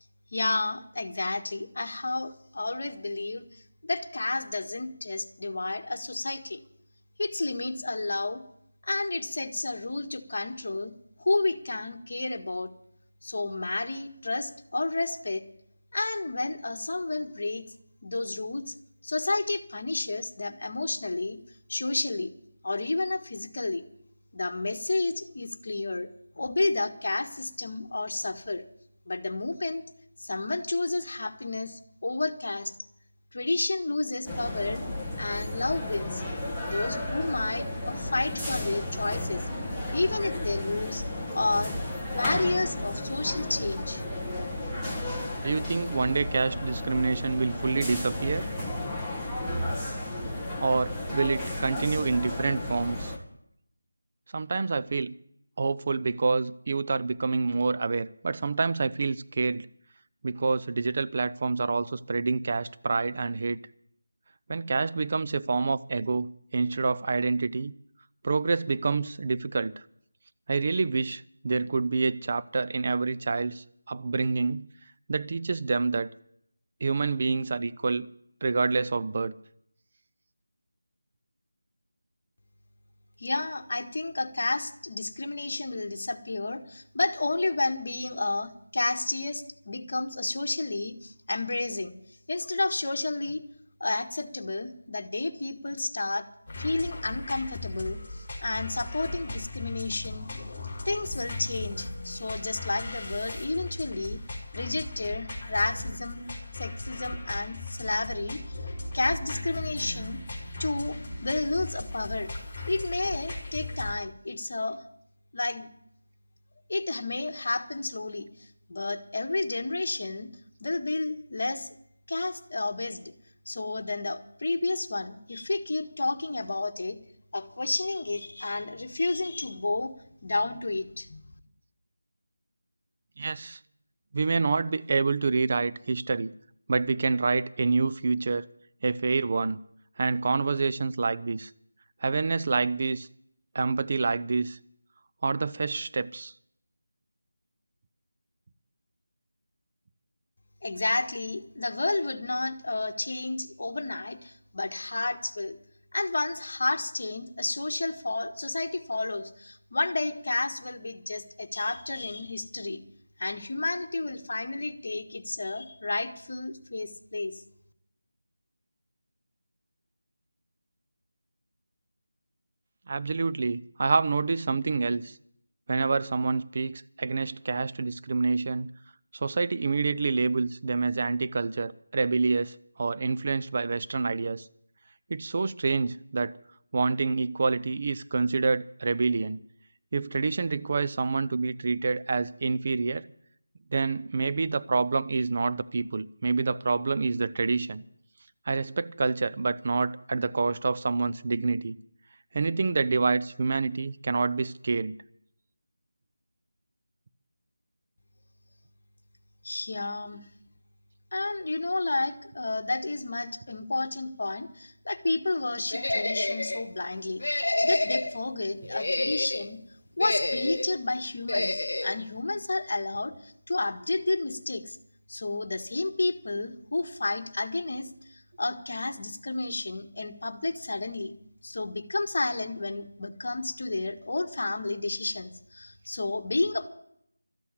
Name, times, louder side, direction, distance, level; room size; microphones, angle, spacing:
voice 1, 0.3-6.6 7.2-8.4 8.8-12.7 13.2-15.4 15.9-17.6 18.0-18.7 19.0-21.4 21.7-22.3 22.6-23.8 24.3-26.1 26.3-28.6 29.1-29.8 30.2-32.7 33.3-34.8 35.2-36.2 36.6-39.4 39.9-41.0 41.3-41.7 42.1-44.0 83.2-91.9 92.3-93.4 93.8-96.3 96.6-100.3 100.8-104.2 104.5-106.2 106.5-108.6 108.9-110.2 110.6-112.3 112.7-114.8 115.3-115.7 116.7-120.3 120.6-121.7 122.1-123.1 123.4-127.0 127.3-129.9 130.2-131.2 150.6-155.6 155.9-162.8 163.2-167.3 209.4-210.2 211.1-217.2 217.6-219.6 220.0-221.5 221.8-224.8 225.1-231.1 231.4-236.7, left 2 dB, 50° left, 1.6 m, -31 dB
sound 1, 34.3-53.2, left 1 dB, ahead, 1.6 m, -33 dB
voice 2, 45.4-48.5 50.6-53.1 54.3-55.1 55.6-59.7 60.2-63.6 64.5-67.7 68.2-69.7 70.5-74.7 75.1-76.1 76.8-78.1 78.4-79.3 133.2-133.6 134.1-136.3 136.7-138.5 138.8-139.6 140.0-141.5 142.0-143.1 143.5-144.6 145.2-146.3 172.9-175.2 175.7-178.7 179.1-184.5 185.1-186.4 186.7-189.4 189.9-193.0 193.7-197.8 198.5-201.8 202.3-205.0, right 4 dB, 40° right, 0.6 m, -27 dB
sound 2, 96.5-113.9, left 2 dB, 20° left, 4.5 m, -38 dB
sound 3, 215.7-216.6 217.2-218.2 218.6-219.5 220.0-220.7 221.3-222.0, left 2 dB, 70° left, 1.0 m, -28 dB
13.5 x 8.4 x 9.8 m
figure-of-eight pair, 170°, 0 cm